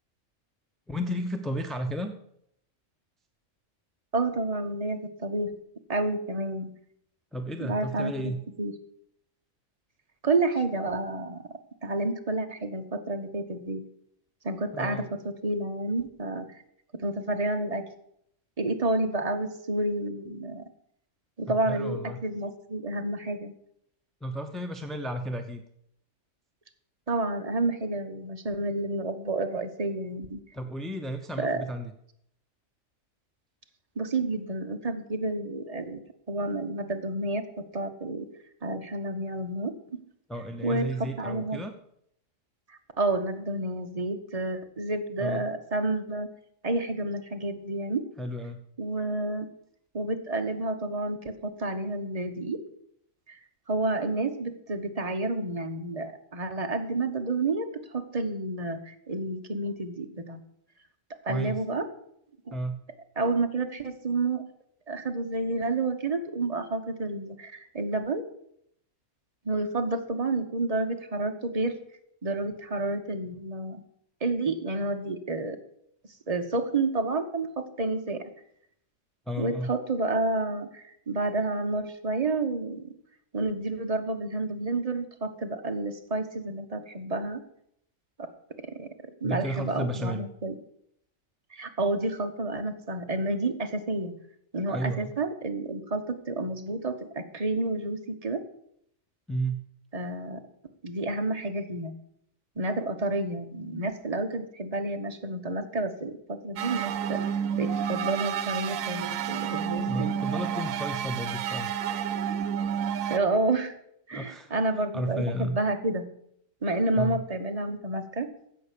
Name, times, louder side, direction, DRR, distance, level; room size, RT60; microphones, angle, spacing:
voice 1, 0.9-2.1 7.3-8.4 14.7-15.0 21.5-22.2 24.2-25.6 30.5-31.9 40.3-41.7 45.2-45.5 48.2-48.6 61.3-61.6 62.5-62.8 79.3-79.7 89.2-90.3 94.7-95.1 99.3-99.6 109.9-111.7 114.1-115.6 116.9-117.2, right 1 dB, ahead, 5 dB, 0.5 m, -33 dB
voice 2, 4.1-5.5 5.9-6.7 7.6-8.3 8.6-8.7 10.2-11.4 11.8-13.8 14.4-16.5 16.9-17.9 18.6-20.6 21.4-23.5 27.1-30.4 31.4-31.6 34.0-36.0 36.3-38.3 38.6-39.7 40.6-41.6 42.7-46.3 46.6-48.0 48.8-49.5 49.9-52.6 53.3-53.4 53.7-60.4 61.2-61.9 62.5-62.6 63.2-64.4 64.9-68.2 69.4-71.7 72.2-73.8 74.2-75.6 76.3-78.3 79.4-82.9 83.3-87.4 88.2-88.3 88.8-88.9 89.2-90.5 91.5-94.1 94.5-98.4 99.9-100.4 100.8-101.9 102.6-110.2 113.1-113.7 114.1-116.1 116.6-118.3, right 2 dB, 30° right, 5 dB, 1.1 m, -30 dB
sound 1, 106.6-113.2, right 8 dB, 85° right, 1.0 m, -30 dB
15.5 x 5.8 x 6.7 m, 0.72 s
omnidirectional pair, 1.4 m